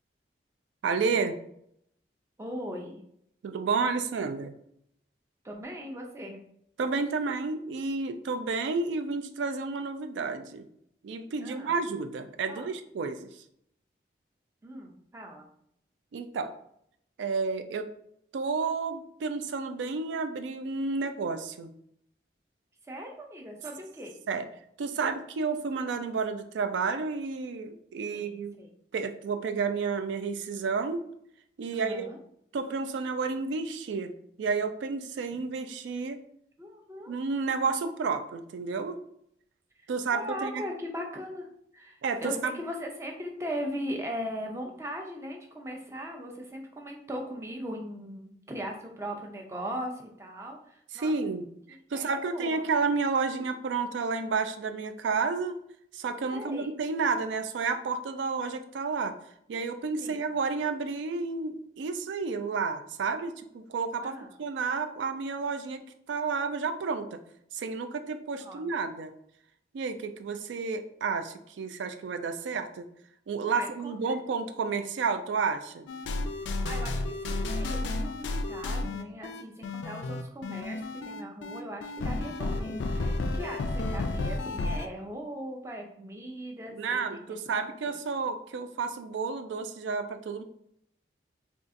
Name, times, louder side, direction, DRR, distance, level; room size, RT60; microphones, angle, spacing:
voice 1, 0.8-1.3 3.4-4.5 6.8-10.7 11.0-13.3 16.1-16.5 17.2-17.9 18.3-21.7 24.3-24.5 24.8-28.5 28.9-31.0 31.6-32.1 32.5-34.1 34.4-36.2 37.1-39.0 39.9-40.5 42.0-42.2 51.0-55.6 55.9-59.1 59.5-64.1 64.4-65.8 66.1-67.1 67.5-69.1 69.7-72.9 73.3-75.9 86.8-90.4, right 4 dB, 85° right, 8 dB, 0.3 m, -31 dB
voice 2, 2.4-3.0 5.4-6.4 11.4-11.7 12.5-12.7 14.6-15.5 22.8-24.2 28.1-28.8 31.7-32.2 35.3-35.4 36.6-37.1 39.8-51.3 51.9-52.7 56.3-56.7 60.0-60.2 64.0-64.4 68.4-68.7 73.5-74.2 76.6-88.0, equal, 15° right, 1 dB, 0.4 m, -39 dB
sound 1, 75.9-84.9, left 2 dB, 85° left, 0.3 m, -32 dB
3.7 x 2.4 x 2.5 m, 0.72 s
head